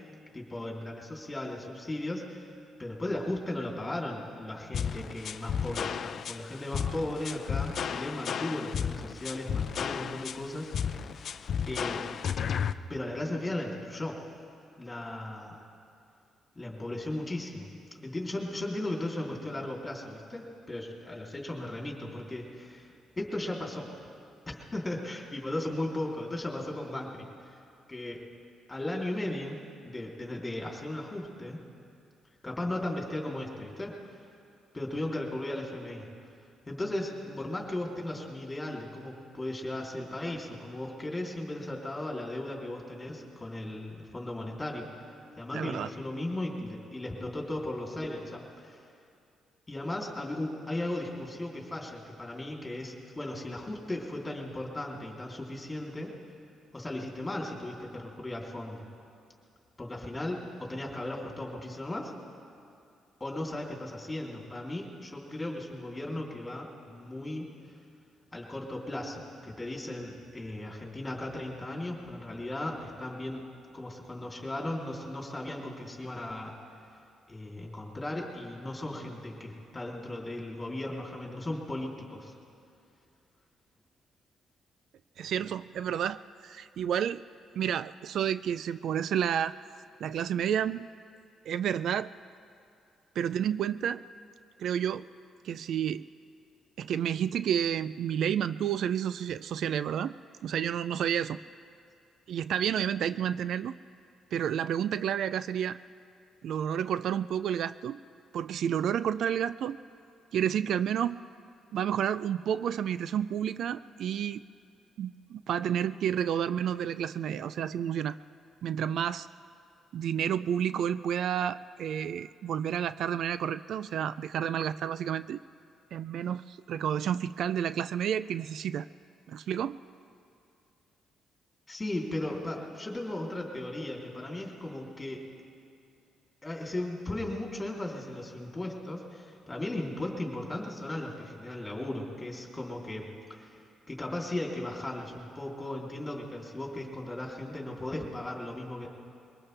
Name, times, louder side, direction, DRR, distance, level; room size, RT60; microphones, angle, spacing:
voice 1, 0.3-2.5 2.8-11.4 11.7-12.0 12.9-14.2 14.8-15.6 16.5-17.7 18.0-23.9 24.5-27.6 27.9-28.2 28.7-29.6 29.8-31.6 32.4-34.2 34.7-36.1 36.6-44.9 45.3-48.8 49.7-56.1 56.7-58.8 59.8-62.1 63.2-67.5 68.3-73.4 73.7-76.5 77.3-82.3 131.7-135.2 136.4-143.5 143.9-148.9, left 1 dB, 20° left, -2 dB, 3.2 m, -36 dB
sound 1, 4.7-12.7, left 7 dB, 60° left, 0.5 m, -33 dB
voice 2, 45.5-45.9 85.2-87.2 87.6-89.5 90.0-90.9 91.5-92.1 93.2-94.0 94.6-95.1 95.4-96.1 96.8-100.1 100.4-101.4 102.3-103.7 104.3-105.8 106.4-108.0 108.3-109.8 110.3-111.2 111.7-114.4 115.0-118.2 118.6-119.3 119.9-125.4 125.9-128.9 129.3-129.8, right 9 dB, 70° right, 15 dB, 0.3 m, -30 dB
23.0 x 19.0 x 3.4 m, 2.4 s
cardioid pair, 90°, 0 cm